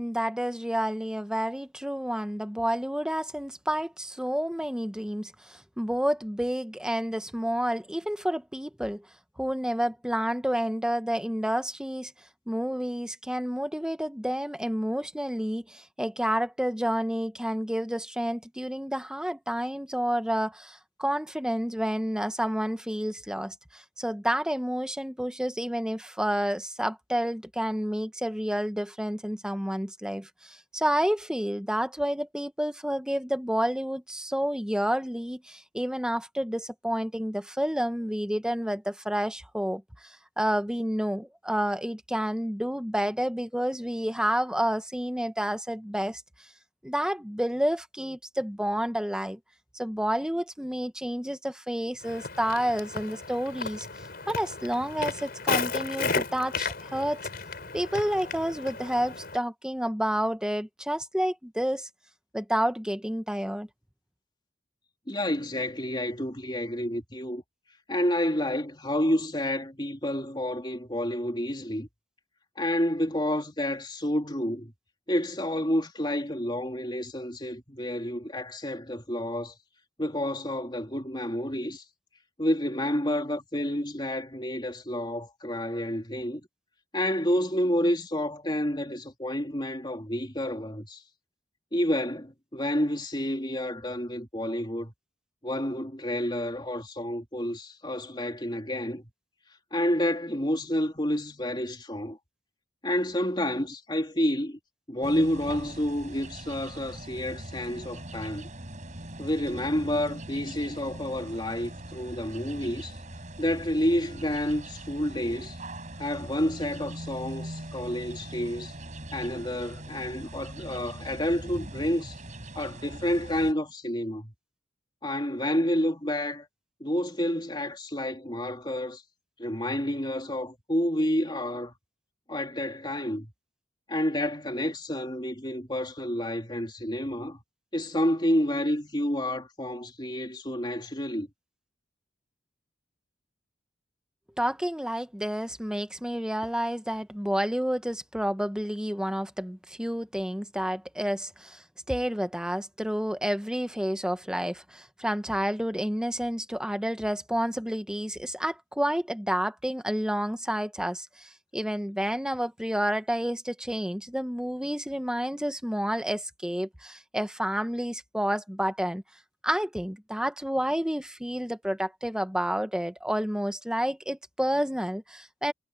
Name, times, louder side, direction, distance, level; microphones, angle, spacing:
voice 1, 0.0-9.0 9.4-12.1 12.5-46.2 46.8-49.4 49.7-57.2 57.7-61.9 62.3-63.7 144.4-169.0 169.4-175.5, equal, 5° right, 1.1 m, -30 dB
Walk footsteps, 52.0-59.4, left 4 dB, 55° left, 5.3 m, -34 dB
voice 2, 65.1-67.4 67.9-71.9 72.6-74.7 75.1-79.5 80.0-81.8 82.4-86.4 86.9-91.0 91.7-94.9 95.4-99.0 99.7-102.2 102.8-104.6 104.9-108.5 109.2-113.0 113.4-115.6 116.0-118.7 119.1-122.2 122.5-124.3 125.0-126.5 126.8-129.0 129.4-131.7 132.3-133.3 133.9-137.4 137.7-141.3, left 1 dB, 25° left, 3.4 m, -29 dB
sound 1, 105.0-123.5, right 1 dB, 45° right, 6.5 m, -41 dB
head